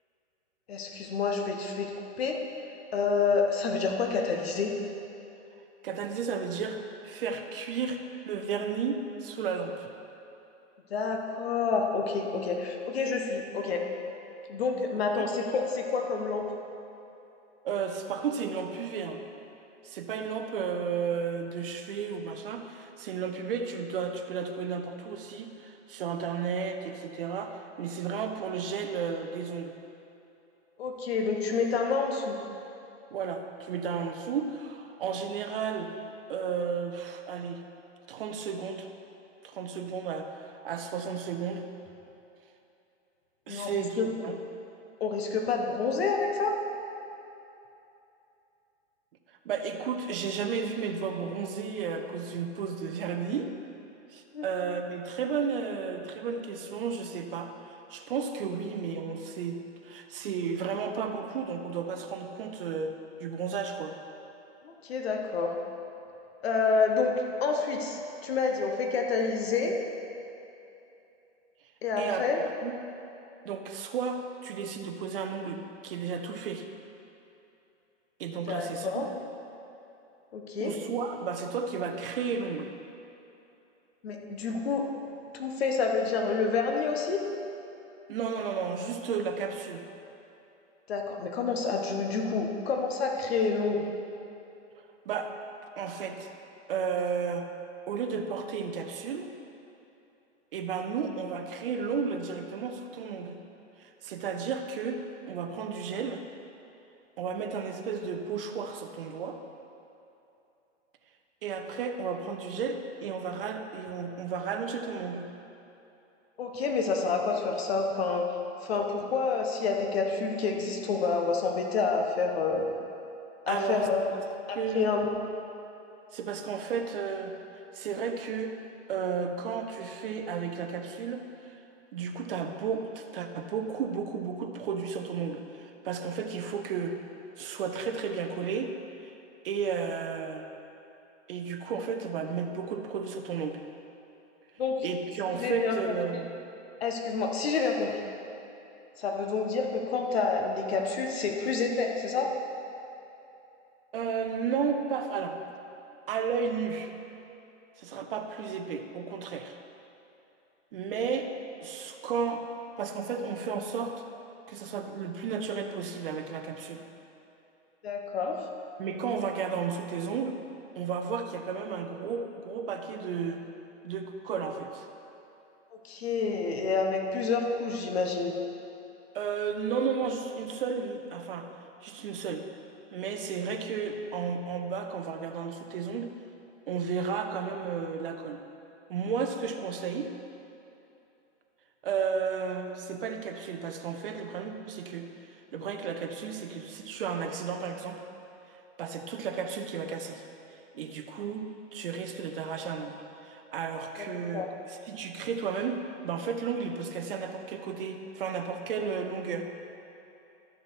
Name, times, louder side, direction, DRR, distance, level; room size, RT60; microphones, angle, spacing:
voice 1, 0.7-1.9 2.2-2.4 2.9-4.7 10.9-13.9 14.5-16.4 30.8-32.4 43.5-44.1 45.0-46.6 54.3-54.5 64.6-65.5 66.4-69.7 71.8-72.4 78.5-79.1 80.3-80.7 84.0-84.8 85.3-87.2 90.9-93.8 116.4-118.3 118.6-122.7 123.5-124.1 124.5-125.2 144.6-144.8 145.3-146.2 146.8-148.0 149.0-152.3 167.8-168.5 175.8-178.3 204.0-204.5, left 4 dB, 60° left, 3 dB, 1.4 m, -28 dB
voice 2, 5.8-8.0 8.3-9.9 15.2-15.3 17.6-19.2 19.8-29.7 33.1-35.9 36.3-37.6 38.1-38.9 39.4-41.7 43.5-44.4 49.4-53.5 54.1-64.0 72.0-72.2 72.6-72.7 73.4-76.7 78.2-79.1 80.6-82.7 88.1-89.8 95.0-95.3 95.8-96.3 96.7-97.5 97.9-99.3 100.5-103.4 103.8-106.2 107.2-109.4 111.4-115.3 123.5-123.9 124.1-124.2 124.5-125.0 126.1-127.4 127.7-128.6 128.9-131.6 131.9-137.0 137.4-138.7 139.0-139.1 139.4-140.5 141.3-143.6 144.8-146.3 153.9-155.4 156.1-156.9 157.8-159.6 160.7-161.3 161.6-162.5 162.8-164.0 164.5-166.8 168.8-170.4 170.8-173.4 173.8-174.9 179.1-181.5 181.8-182.5 182.9-186.1 186.7-188.4 188.9-190.1 191.8-195.1 195.5-198.0 198.8-200.2 200.7-203.0 203.2-209.4, right 6 dB, 50° right, 5 dB, 0.9 m, -33 dB
12.5 x 6.5 x 4.5 m, 2.8 s
hypercardioid pair, 150°, 36 cm